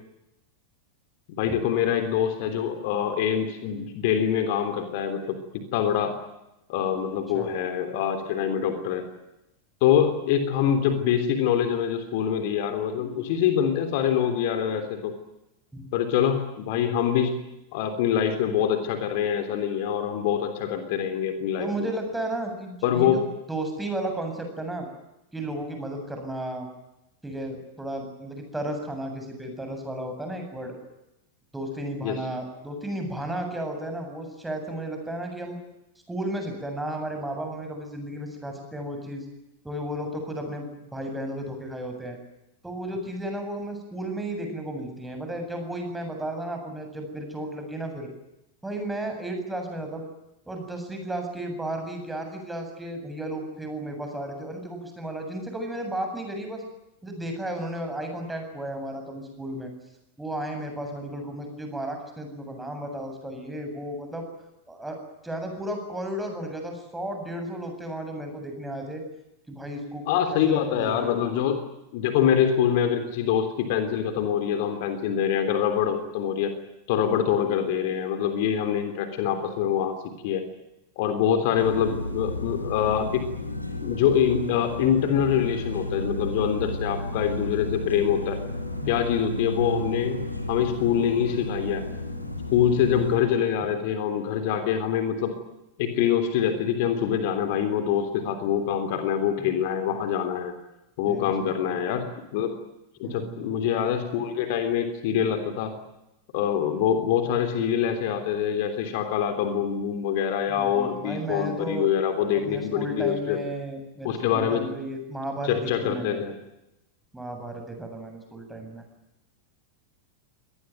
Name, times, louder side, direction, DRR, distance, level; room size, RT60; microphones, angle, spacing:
voice 1, 1.3-6.1 6.7-9.0 9.8-15.1 15.9-17.4 17.7-21.9 22.8-23.2 32.0-32.2 70.1-71.7 71.9-76.5 76.9-80.0 80.2-80.4 81.0-83.2 83.8-88.4 88.9-90.2 90.5-91.9 92.5-95.3 95.8-100.5 101.0-102.1 102.3-102.5 103.0-105.8 106.3-113.4 114.0-114.7 115.4-116.3, left 9 dB, 50° left, 8 dB, 3.4 m, -25 dB
voice 2, 21.6-24.9 25.3-26.7 27.2-30.7 31.5-35.6 36.1-39.2 39.6-42.2 42.6-48.1 48.6-50.0 50.5-56.6 57.0-59.7 60.2-64.2 64.7-65.0 65.2-69.0 69.5-71.4 88.8-88.9 99.4-99.5 101.1-101.9 103.0-103.5 110.5-111.9 112.4-116.2 117.1-118.8, right 1 dB, 5° right, 4 dB, 7.8 m, -34 dB
sound 1, 81.6-93.2, left 1 dB, 85° left, 3.5 m, -33 dB
25.5 x 19.5 x 9.3 m, 0.91 s
figure-of-eight pair, 90°, 0 cm